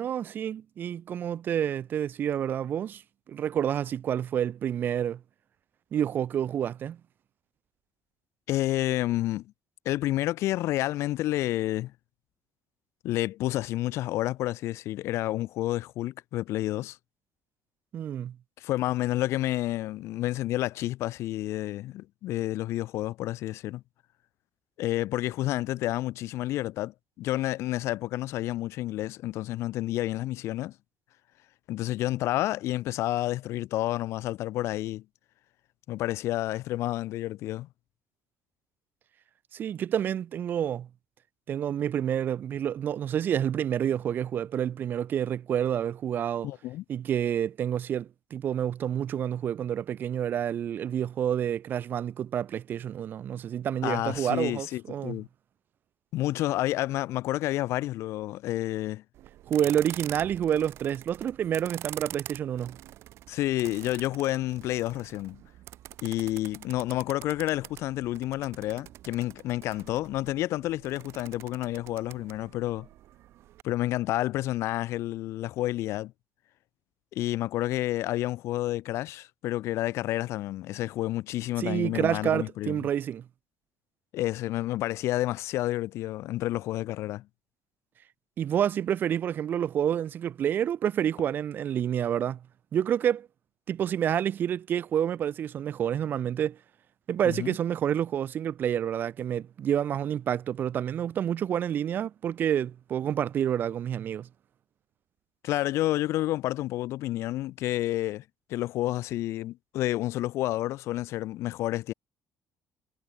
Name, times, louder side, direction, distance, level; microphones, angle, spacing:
voice 1, 0.0-3.0 3.3-5.2 5.9-7.0 17.9-18.4 39.5-40.9 41.5-46.5 46.9-55.2 59.5-62.8 81.6-83.3 88.4-92.4 92.7-93.3 93.7-96.6 97.1-104.3, right 9 dB, 40° right, 1.1 m, -28 dB
voice 2, 8.5-9.5 9.8-11.9 13.0-17.0 18.6-23.8 24.8-30.7 31.7-35.0 35.9-37.7 46.4-46.8 53.8-55.3 56.1-59.0 63.3-65.4 66.0-72.9 73.6-76.1 77.1-82.8 84.1-87.3 97.2-97.6 105.4-108.2 108.5-111.9, left 15 dB, 70° left, 0.8 m, -30 dB
sound 1, 59.1-73.6, right 14 dB, 65° right, 4.5 m, -46 dB
cardioid pair, 160°, 5 cm